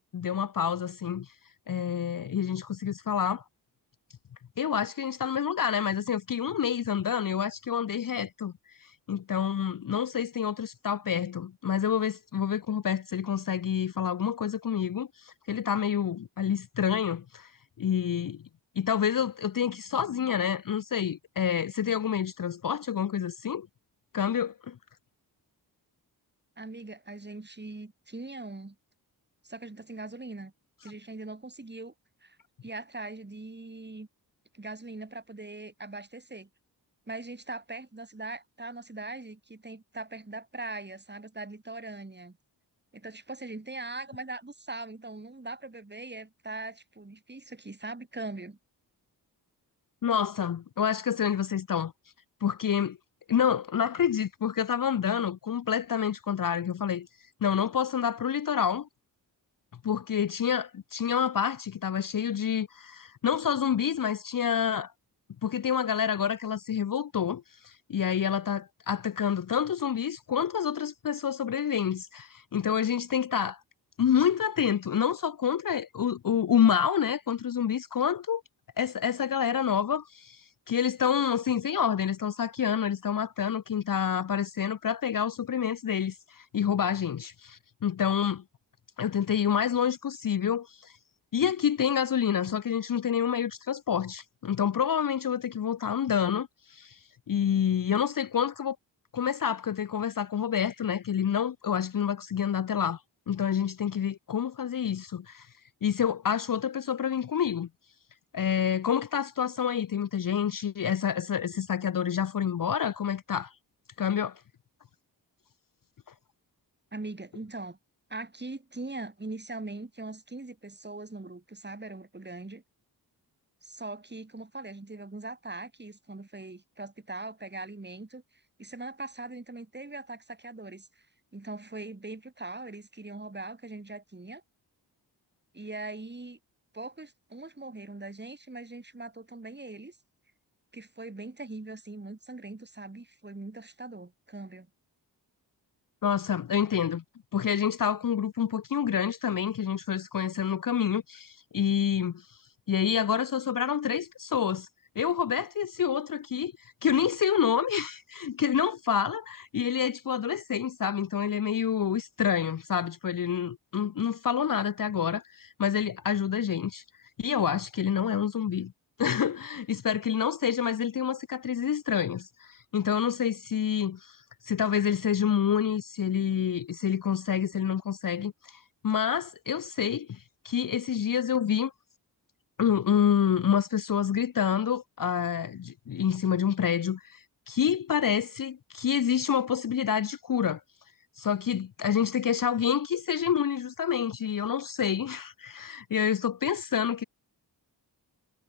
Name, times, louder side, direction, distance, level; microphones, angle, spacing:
voice 1, 0.1-1.3 1.7-3.4 4.6-8.5 8.8-17.5 17.8-18.4 18.8-23.7 24.1-24.8 50.0-51.9 52.4-53.0 53.3-57.1 57.4-58.9 59.8-64.9 65.4-73.6 74.0-78.4 78.8-88.4 89.0-90.9 91.3-97.0 97.3-98.8 99.1-103.0 103.3-105.5 105.8-107.7 108.3-113.5 114.0-114.4 146.0-147.0 147.3-152.2 152.7-154.7 155.0-156.5 156.8-166.8 167.2-168.7 169.0-181.7 182.6-190.6 191.2-197.0, left 8 dB, 50° left, 0.6 m, -28 dB
voice 2, 26.6-28.8 29.4-30.5 30.8-31.9 32.2-32.4 32.6-34.1 34.5-36.5 37.1-42.4 42.9-48.6 116.9-117.8 118.1-122.6 123.6-128.2 128.6-131.0 131.3-134.4 135.5-136.4 136.7-140.0 140.7-144.7, right 2 dB, 25° right, 3.8 m, -41 dB
wide cardioid pair, 85°, 41 cm